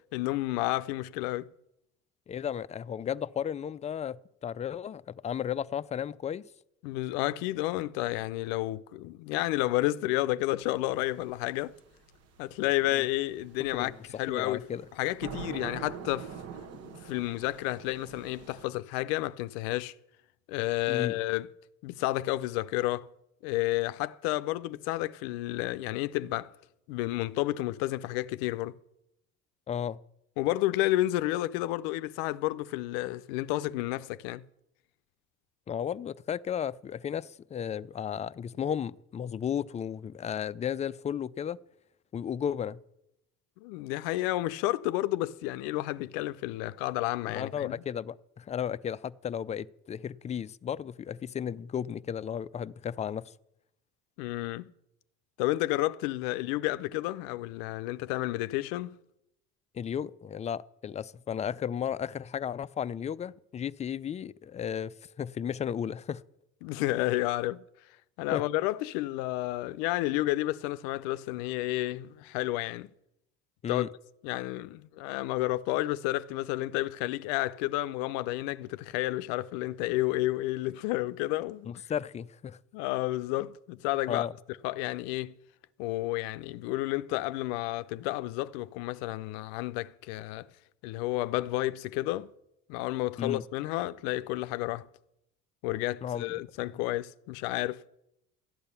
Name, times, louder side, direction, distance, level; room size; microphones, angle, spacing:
voice 1, 0.1-1.5 6.8-11.7 12.4-14.7 15.0-16.3 16.8-19.9 20.5-21.5 21.8-23.1 23.4-26.5 26.9-28.8 30.4-34.4 43.6-47.8 54.2-54.7 55.4-59.0 66.6-67.6 68.2-72.9 73.7-73.9 74.2-81.7 82.7-84.3 84.6-85.3 85.8-90.5 90.8-92.3 92.7-94.9 95.6-97.8, left 17 dB, 85° left, 0.5 m, -31 dB
voice 2, 2.3-6.4 12.9-13.1 13.7-14.9 20.9-21.1 29.7-30.0 35.7-41.6 42.1-42.8 47.3-53.3 59.7-66.2 68.3-68.4 73.6-73.9 81.7-82.6 84.1-84.3 93.2-93.4 96.0-96.3 96.6-96.7, left 8 dB, 25° left, 0.4 m, -34 dB
sound 1, 10.6-18.7, right 6 dB, 55° right, 1.2 m, -45 dB
13.0 x 8.7 x 6.8 m
supercardioid pair, 90°, 30 cm